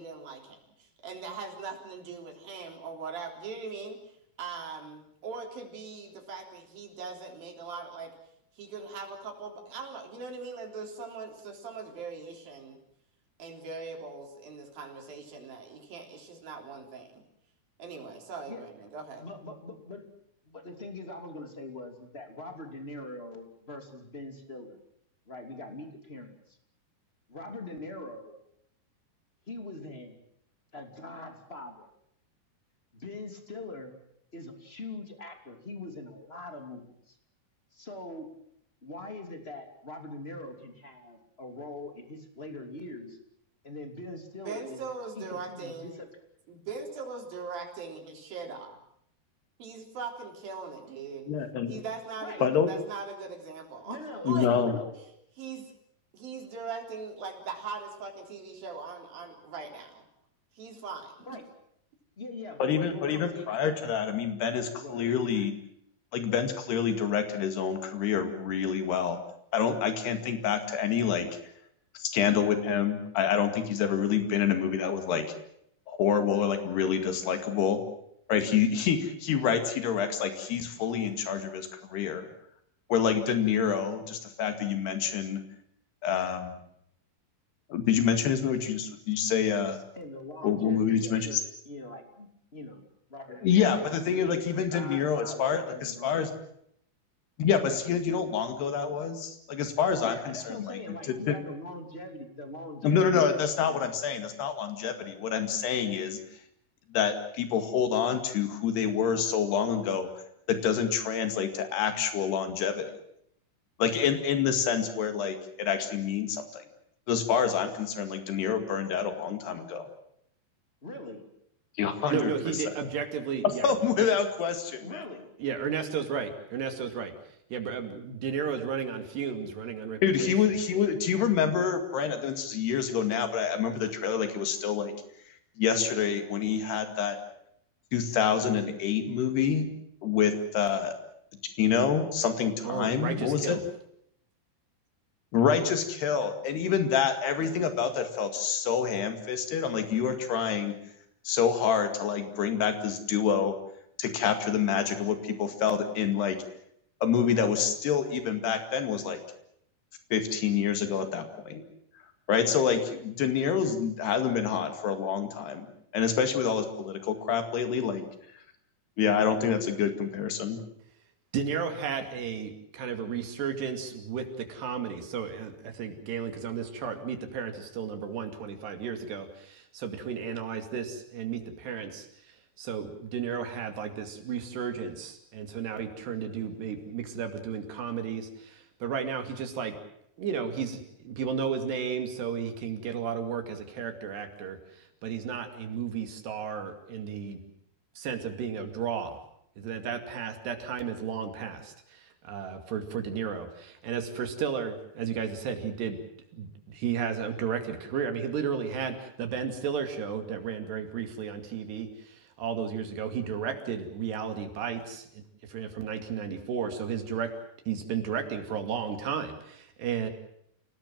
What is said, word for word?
didn't like him. And that has nothing to do with him or whatever, you know what I mean? Um, or it could be the fact that he doesn't make a lot of, like, he could have a couple, I don't know, you know what I mean? Like, there's so much, there's so much variation and variables in this conversation that you can't, it's just not one thing. Anyway, sorry, yeah. Go ahead. But, but, but, but, but the thing is, I was going to say was that Robert De Niro versus Ben Stiller, right? We got Meet the Parents. Robert De Niro, he was in A God's Father. Ben Stiller is a huge actor. He was in a lot of movies. So why is it that Robert De Niro can have a role in his later years, and then Ben Stiller? Ben Stiller's directing. Ben Stiller's directing his shit up. He's fucking killing it, dude. Yeah, he, that's not. Right. A, that's not a good example. No. Like, no. He's he's directing like the hottest fucking T V show on on right now. He's fine. Right. Yeah, yeah. But even but even prior to that, I mean, Ben is clearly like Ben's clearly directed his own career really well. I don't I can't think back to any like scandal with him. I, I don't think he's ever really been in a movie that was like horrible or like really dislikable. Right? He he he writes, he directs, like he's fully in charge of his career. Where like De Niro, just the fact that you mention uh, did you mention his movie? Did you, did you say uh what, what movie did you mention? You know, like, you know, Robert. Yeah, but the thing is, like, even De Niro, as far like as far as yeah, but see, do you know how long ago that was? Like, as far as I'm concerned, like, like to, to, the longevity, the longevity. No, no, no, that's not what I'm saying. That's not longevity. What I'm saying is that people hold on to who they were so long ago that doesn't translate to actual longevity. Like, in, in the sense where, like, it actually means something. But as far as I'm concerned, like, De Niro burned out a long time ago. Really? Yeah, one hundred percent. No, no, he did objectively. Yeah. Without question. Really? Yeah, Ernesto's right. Ernesto's right. Yeah, De Niro is running on fumes, running on reputation. Dude, he was, he was, do you remember, Brian, this is years ago now, but I remember the trailer like it was still like yesterday when he had that two thousand eight movie with uh, Pacino, Something Time. Oh, Righteous what was Kill. It? Righteous Kill. And even that, everything about that felt so ham-fisted. I'm like, you are trying so hard to like bring back this duo to capture the magic of what people felt in like a movie that was still, even back then, was like fifteen years ago at that point. Right? So like De Niro's hasn't been hot for a long time. And especially with all this political crap lately, like, yeah, I don't think that's a good comparison. De Niro had a kind of a resurgence with the comedy. So I think, Galen, because on this chart, Meet the Parents is still number one twenty-five years ago. So between Analyze This and Meet the Parents, so De Niro had like this resurgence. And so now he turned to do, mix it up with doing comedies. But right now he just like, you know, he's, people know his name, so he can get a lot of work as a character actor. But he's not a movie star in the sense of being a draw. That that past that time is long past uh, for for De Niro. And as for Stiller, as you guys have said, he did he has a directed career. I mean, he literally had the Ben Stiller show that ran very briefly on T V all those years ago. He directed Reality Bites from nineteen ninety-four. So his direct he's been directing for a long time. And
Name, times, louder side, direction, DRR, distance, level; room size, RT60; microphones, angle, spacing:
voice 1, 0.0-8.1 8.5-12.8 13.4-17.2 17.8-19.5 44.5-46.0 46.5-48.8 49.6-51.3 51.7-54.0 54.3-54.6 54.9-55.1 55.4-55.7 56.1-60.1 60.5-61.4, right 4 dB, 60° right, 3 dB, 5.3 m, -40 dB
voice 2, 19.2-20.0 20.4-24.8 25.3-26.6 27.3-28.4 29.5-30.2 30.7-31.9 32.9-33.9 34.3-37.2 37.7-38.3 38.8-43.2 43.6-44.8 45.2-46.1 52.2-52.5 53.8-54.9 61.2-61.4 62.2-63.5 64.7-65.1 89.9-96.2 100.0-103.3 103.6-103.9 120.8-121.2 124.8-125.3, left 2 dB, 15° left, 6 dB, 2.6 m, -42 dB
voice 3, 51.3-51.8 52.4-52.7 54.3-54.7 62.6-65.5 66.1-69.2 69.5-71.3 72.0-75.2 75.9-77.8 78.3-82.3 82.9-85.4 86.0-86.6 87.7-89.8 90.4-91.4 93.4-96.3 97.4-100.8 101.1-101.4 102.8-106.2 106.9-110.1 110.5-112.8 113.8-116.6 117.1-119.9 121.8-122.3 123.4-125.0 130.0-134.9 135.6-137.2 137.9-139.7 140.0-140.9 141.6-143.6 145.3-150.7 151.3-153.5 154.0-156.4 157.0-159.2 160.1-161.6 162.3-165.7 165.9-168.0 169.0-170.6, left 7 dB, 80° left, 8 dB, 4.3 m, -27 dB
voice 4, 122.1-123.7 124.0-124.1 125.4-127.1 127.5-130.3 142.6-143.6 171.3-189.8 190.2-197.4 198.0-199.2 199.6-206.0 206.3-215.2 215.5-217.3 217.7-220.1, right 7 dB, 90° right, 7 dB, 4.6 m, -33 dB
28.5 x 18.0 x 7.6 m, 0.70 s
omnidirectional pair, 4.7 m